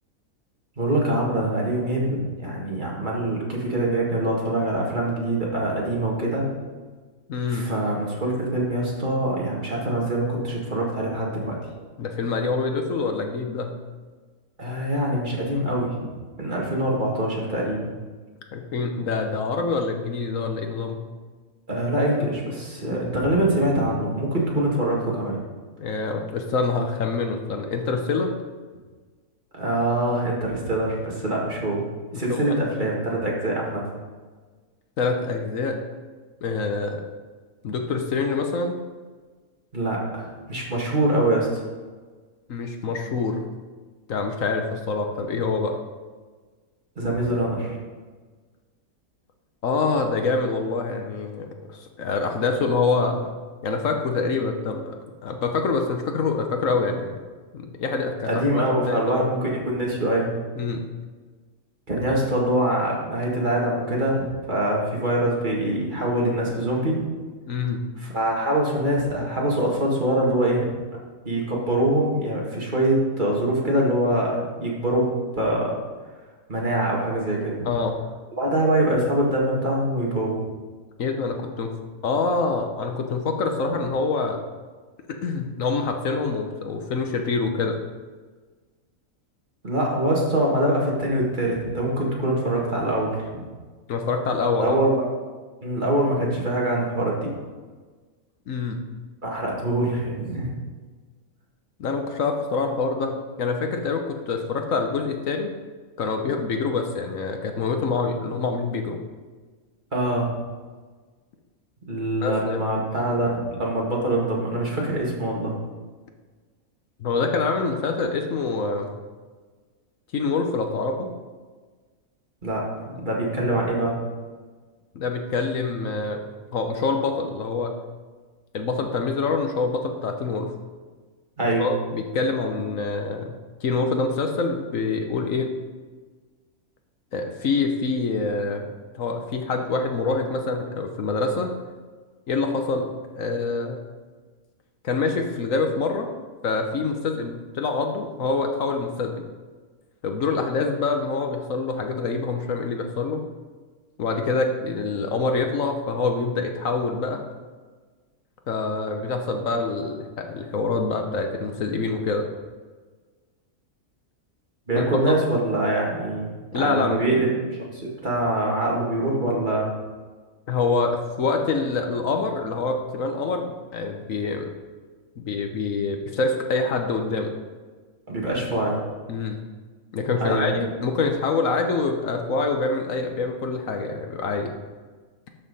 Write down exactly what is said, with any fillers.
بقول لك يا عمرو، انا بقالي يومين يعني عمال كيفي كده جايبني اللي هو اتفرج على افلام جديده آه، قديمه وكده. امم فمسحول في فيلم يا اسطى، يعني مش عارف انا ازاي ما كنتش اتفرجت عليه لحد دلوقتي. ده فيلم عليه ابيض واسود ولا جديد ده؟ آه يعني مش قديم قوي، من ألفين وأربعتاشر تقريبا. عارفين ده ده عربي ولا انجليزي ده ولا ايه نظام؟ آه لا انجلش، بس آه انت غالبا سمعت عنه، ممكن تكون اتفرجته كمان. آه، استنى هخمنه، استنى، انترستيلر. اه انترستيلر، بس لا مش هو. مش هو. سلسله افلام ثلاث اجزاء عامه. ثلاث اجزاء. آه، دكتور سترينج مثلا. لا مش مشهور قوي يا اسطى. مش مشهور. يعني مش عارف الصراحه، طب ايه هو بقى؟ ذا ميز رانر. اه ده جامد والله يعني. يعني احداثه اللي هو، يعني فاكره تقريبا، طب أبقى فاكره بس مش فاكره فاكره قوي يعني. ايه حاجه كان قديم احداثه قوي، ازاي فالواحد طيب؟ ممكن يكون ناسي شويه. امم كان يا اسطى اللي هو نهاية العالم وكده، ففي فيروس بيحول الناس لزومبي. امم فحبسوا ناس، حبسوا أطفال صغيرة اللي هو إيه، يكبروهم يعني في شوية ظروف كده، اللي هو يكبروا بمناعة أو حاجة زي كده. اه. وبعدها بقى يبقى يسحبوا الدم بتاعهم ويبقوا. ايه ده، انا كنت مف... اه انا كنت مفكر الصراحه ان هو ان هم حابسينهم وبت- وفيلم شرير وكده. لا هو أصلا ما ده بقى في التاني والتالت، أنت ممكن تكون اتفرجت على الأول. انا اتفرجت على الاول، اه. الأول الأول ما كانش فيه حاجة عن الحوارات دي. امم ما حرقتهولك. لا انا ما كنتش عارف الصراحه الحوار ده، يعني انا فاكر تقريبا كنت اتفرجت على الجزء الثاني. كانوا بي- بيجروا بس، يعني كانت مهمتهم معاهم ان هم عاملين بيجروا. اه بس يعني. لما بتاع ده، لما البطل انضم، انا مش فاكر اسمه والله. هو ده كان عامل مسلسل اسمه آه، تين وولف لو تعرفه. لا ده بيتكلم عن ايه بقى؟ ده بيتكلم آه، هو مش هو البطل اللي هو البطل بتاع ميز رانر، مش هو البطل بتاع تين وولف. بس هو ايوه. بيتكلم عن آه، تين وولف. ده مسلسل بيقول ايه، آه، في في آه، هو في حد واحد مراهق مثلا في المدرسة. ايه اللي حصل؟ آه، كان ماشي في الغابة في مرة، ففي مستذئب طلع عضه وهو اتحول لمستذئب. فبدور الأحداث بقى إن هو بيحصل له حاجات غريبة، هو مش فاهم إيه اللي بيحصل له. وبعد كده القمر يطلع فهو بيبدأ يتحول بقى. فبتحصل بقى الح- الحوارات بقى بتاعت المستذئبين وكده. بياكل البطل. ناس ولا يعني لا يعني لا. لما بيقلب شخص بتاع عقله بيروح ولا؟ هو في وقت ال- القمر اللي هو اكتمال القمر، آه، بي بي بي بيفترس أي حد قدامه. ما بيبقاش فاهم. امم لكن في ايوه. العادي ممكن يتحول عادي ويبقى في وعي وبيعمل أي بيعمل كل حاجة، يعني بيبقى عادي.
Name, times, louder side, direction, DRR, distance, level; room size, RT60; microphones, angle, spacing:
voice 1, 0.8-6.5 7.4-11.6 14.6-16.1 16.4-17.8 21.7-25.4 29.5-31.8 32.1-33.8 39.7-41.6 47.0-47.8 58.3-60.3 61.9-67.0 68.0-70.7 71.2-75.7 76.5-77.7 78.3-80.4 89.6-93.4 94.6-95.1 95.6-97.3 99.2-100.5 109.9-110.3 111.9-115.6 122.4-124.0 131.4-131.7 164.7-167.3 167.7-169.7 178.1-178.8 180.2-180.5, right 1 dB, 35° right, -3 dB, 2.1 m, -24 dB
voice 2, 7.3-7.7 12.0-13.7 18.5-21.0 25.8-28.3 32.1-32.9 35.0-35.8 36.4-37.0 37.6-38.8 42.5-43.4 44.1-45.7 49.6-53.3 53.6-54.9 55.2-57.2 57.5-59.2 60.6-60.8 67.5-67.8 77.6-77.9 81.0-81.7 82.0-84.4 85.2-87.8 93.9-94.8 98.5-98.8 101.8-105.5 106.0-109.0 112.2-112.6 117.0-118.9 120.1-121.1 124.9-126.2 126.5-127.7 128.5-130.5 131.4-133.3 133.6-135.5 137.1-138.7 138.9-141.5 142.3-142.9 143.1-143.8 144.8-146.1 146.4-149.2 150.0-153.2 154.0-157.2 158.5-162.3 165.1-165.2 166.5-167.0 170.5-174.5 175.2-177.3 179.1-179.4 179.9-184.5, left 4 dB, 70° left, 4 dB, 1.3 m, -26 dB
12.0 x 5.7 x 4.1 m, 1.4 s
omnidirectional pair, 1.5 m